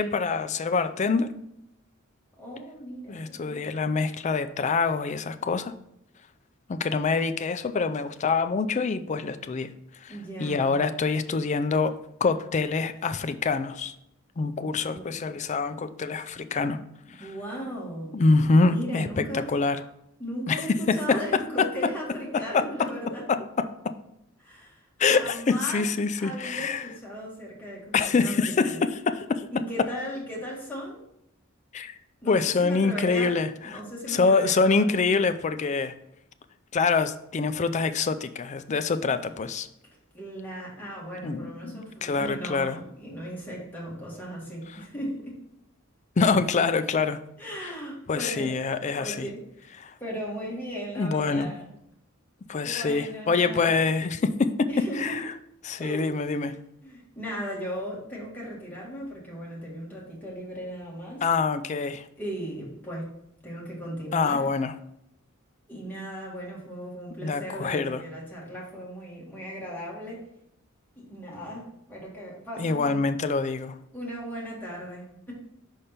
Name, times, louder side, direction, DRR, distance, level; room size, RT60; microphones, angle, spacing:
voice 1, 0.0-1.3 3.1-5.7 6.7-9.7 10.0-10.1 10.4-11.9 12.2-13.9 14.4-16.8 18.1-19.8 20.5-20.6 20.9-21.2 21.6-21.7 22.5-22.9 23.3-23.4 23.8-23.9 25.0-26.8 27.9-29.5 31.7-32.0 32.3-33.5 34.1-35.9 36.7-39.7 41.2-42.8 46.2-47.2 48.1-49.3 49.8-49.9 51.0-51.5 52.5-54.7 55.0-55.2 55.6-56.5 61.2-62.1 64.1-64.7 67.2-68.0 72.6-73.8, left 4 dB, 35° left, 10 dB, 0.4 m, -25 dB
voice 2, 2.4-3.7 10.1-10.8 14.6-15.1 17.2-18.2 18.6-19.6 20.2-23.2 24.4-25.8 26.2-28.8 29.5-31.0 32.2-34.9 40.1-45.4 47.4-48.6 49.0-49.7 50.0-51.7 52.6-53.8 54.7-55.2 55.8-56.1 56.8-61.2 62.2-63.1 63.4-64.5 65.7-70.2 71.0-73.0 73.9-75.3, equal, 10° left, -5 dB, 2.0 m, -37 dB
5.4 x 5.1 x 4.3 m, 0.78 s
head